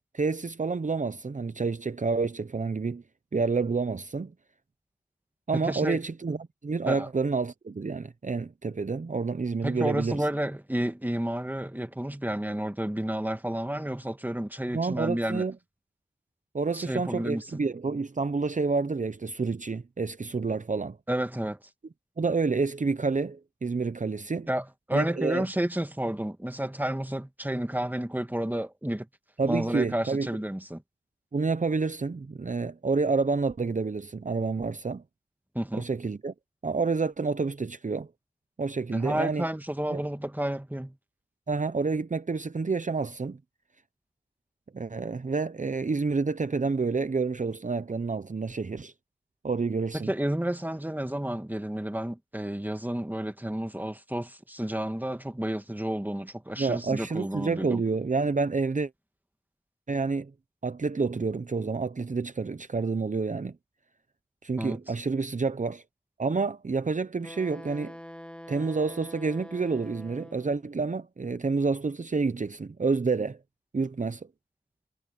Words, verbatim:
Tesis falan bulamazsın. Hani çay içecek, kahve içecek falan gibi bir yerler bulamazsın. Peki Ama oraya şey çıktığın zaman İzmir ha, ayaklarının altındadır yani. En tepeden. Oradan İzmir'i peki orası görebilirsin. böyle i- imarı yapılmış bir yer mi? Yani orada binalar falan var mı? Yoksa atıyorum çay Şu an içmen bir yer orası orası şey şu an çok yapabilir eski misin? bir yapı. İstanbul'da şey vardır ya, işte Suriçi, eski surlar falan. Evet, evet. Bu da öyle eski bir kale. İzmir Kalesi. Ya Ve örnek veriyorum, e, şey için sordum. Mesela termosa çayını kahveni koyup orada gidip tabii manzaraya ki karşı tabii ki içebilir misin? bunu yapabilirsin. E, oraya arabanla da gidebilirsin. Araban varsa. Hı O hı. şekilde. Ha, oraya zaten otobüs de çıkıyor. O E, şekilde. Yani harikaymış, o zaman bunu mutlaka yapayım. aha, oraya gitmekte bir sıkıntı yaşamazsın. Ee, ve e, İzmir'i de tepeden böyle görmüş olursun, ayaklarının altında şehir. Orayı Peki görürsün. İzmir'e sence ne zaman gelinmeli? Ben e, yazın böyle Temmuz, Ağustos sıcağında çok bayıltıcı olduğunu, çok Ya aşırı sıcak aşırı olduğunu sıcak duydum. oluyor. Yani ben evde yani atletle oturuyorum çoğu zaman. Atleti de çıkar, çıkardığım oluyor yani. Çünkü Evet. aşırı bir sıcak var. Ama yapacak da bir şey yok. Yani Temmuz Ağustos'ta gezmek güzel olur İzmir'i. Özellikle ama e, Temmuz Ağustos'ta şeye gideceksin. Özdere, Ürkmez.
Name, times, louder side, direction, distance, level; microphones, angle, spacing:
voice 1, 0.1-3.0 3.3-4.3 5.5-10.3 14.7-15.5 16.5-21.0 22.2-24.5 24.9-25.5 29.4-30.3 31.3-35.0 35.7-36.3 36.6-38.1 38.6-39.5 39.9-40.0 41.5-43.4 44.7-48.9 49.4-50.1 56.6-58.9 59.9-60.3 60.6-63.5 64.4-65.8 66.2-68.0 68.5-73.4 73.7-74.3, right 4 dB, 50° right, 0.6 m, -29 dB
voice 2, 5.5-6.0 6.9-7.1 9.6-15.4 16.7-17.4 21.1-21.6 24.5-29.1 29.4-30.8 35.5-35.9 38.9-41.0 49.9-57.8 64.6-64.8, right 1 dB, 10° right, 2.0 m, -31 dB
Wind instrument woodwind instrument, 67.2-70.7, equal, 5° left, 1.1 m, -44 dB
wide cardioid pair, 65°, 17 cm